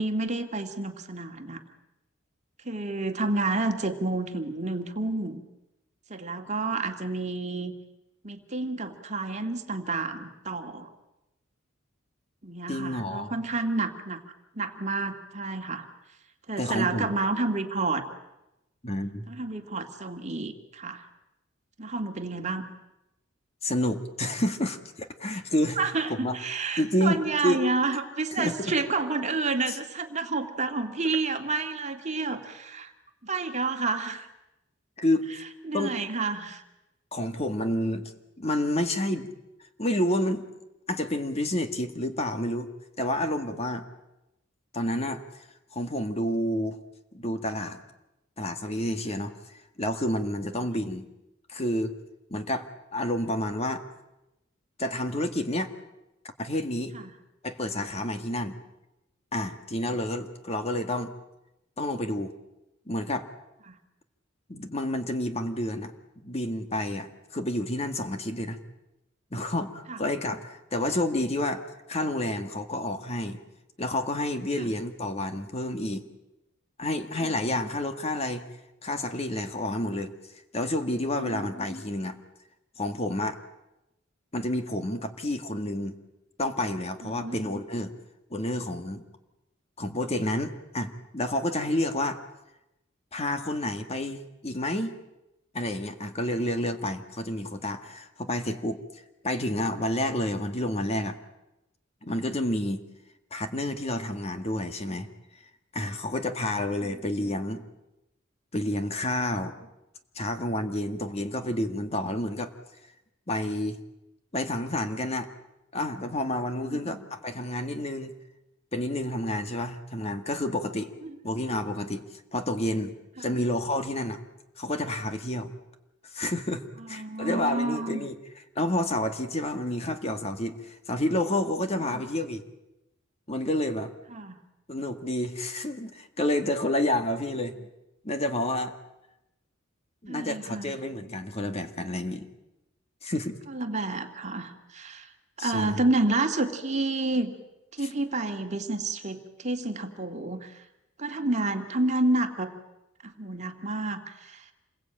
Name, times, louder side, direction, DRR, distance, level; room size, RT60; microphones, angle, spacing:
voice 1, 0.0-1.6 2.7-5.4 6.1-7.7 8.2-10.9 12.4-14.2 14.6-15.9 16.5-18.1 19.3-21.0 21.8-22.6 25.8-32.9 33.2-34.3 35.7-36.6 50.6-50.7 56.9-57.1 59.9-60.0 63.7-63.8 69.9-70.0 74.6-74.7 77.2-77.4 81.2-81.5 87.0-87.4 106.8-107.0 116.6-117.0 121.0-121.2 123.2-123.3 126.8-128.1 131.9-132.0 134.1-134.4 140.1-140.7 143.5-145.1 145.4-147.3 147.7-150.6 151.0-152.6 153.0-154.4, right 3 dB, 35° right, 6 dB, 2.1 m, -30 dB
voice 2, 12.7-13.4 16.6-17.1 18.8-19.3 23.6-25.8 26.1-26.4 26.8-27.6 28.4-28.7 29.7-29.8 35.0-35.3 35.7-36.0 37.1-38.1 38.4-39.3 39.8-40.5 40.9-42.7 43.0-43.8 44.7-45.2 45.7-46.8 47.1-47.8 48.4-51.1 51.5-51.9 52.3-52.7 52.9-53.8 54.8-55.7 56.4-56.9 57.4-58.6 59.3-61.1 61.8-62.3 62.9-63.3 64.5-65.9 66.2-68.6 69.3-71.6 71.9-73.4 73.8-76.0 76.8-78.4 78.8-80.1 80.5-82.2 82.8-83.4 84.3-85.9 86.4-87.9 88.3-89.0 89.8-92.2 93.1-95.0 95.5-101.2 102.0-102.8 103.3-105.1 105.7-107.6 108.5-109.5 110.2-112.5 113.3-113.8 114.3-115.3 115.7-118.1 118.7-120.9 121.2-122.0 122.3-124.2 124.6-125.5 126.1-128.1 128.6-132.4 133.3-133.9 134.7-137.5 138.0-138.7 140.0-142.2 143.0-143.4 145.4-145.8 147.8-147.9, left 1 dB, 30° left, 7 dB, 1.8 m, -29 dB
28.0 x 22.0 x 8.9 m, 0.92 s
head